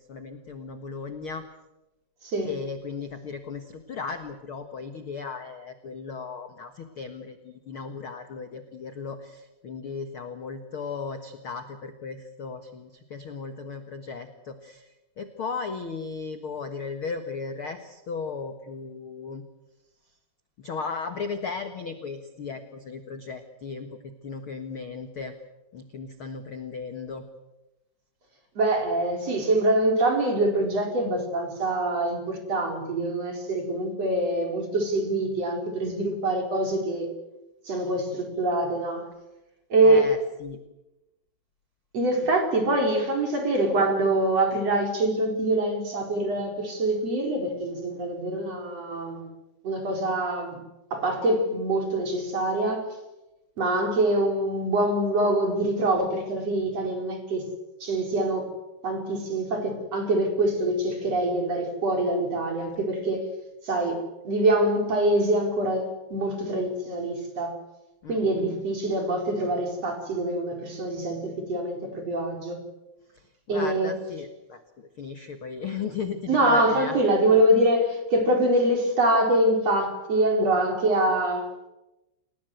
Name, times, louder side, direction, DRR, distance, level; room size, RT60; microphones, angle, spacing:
voice 1, 0.1-1.4 2.4-14.9 15.2-19.4 20.6-25.3 25.7-27.2 39.8-40.6 42.2-42.3 68.0-68.6 73.1-77.0, left 5 dB, 65° left, 7 dB, 1.3 m, -36 dB
voice 2, 28.6-37.1 37.7-39.1 39.7-40.2 41.9-49.3 49.6-50.6 50.9-52.9 53.6-57.4 57.8-58.5 58.8-63.3 63.6-67.6 68.1-72.6 73.5-73.9 76.3-81.7, right 1 dB, 40° right, 3 dB, 5.3 m, -24 dB
29.0 x 19.0 x 8.0 m, 0.97 s
omnidirectional pair, 4.9 m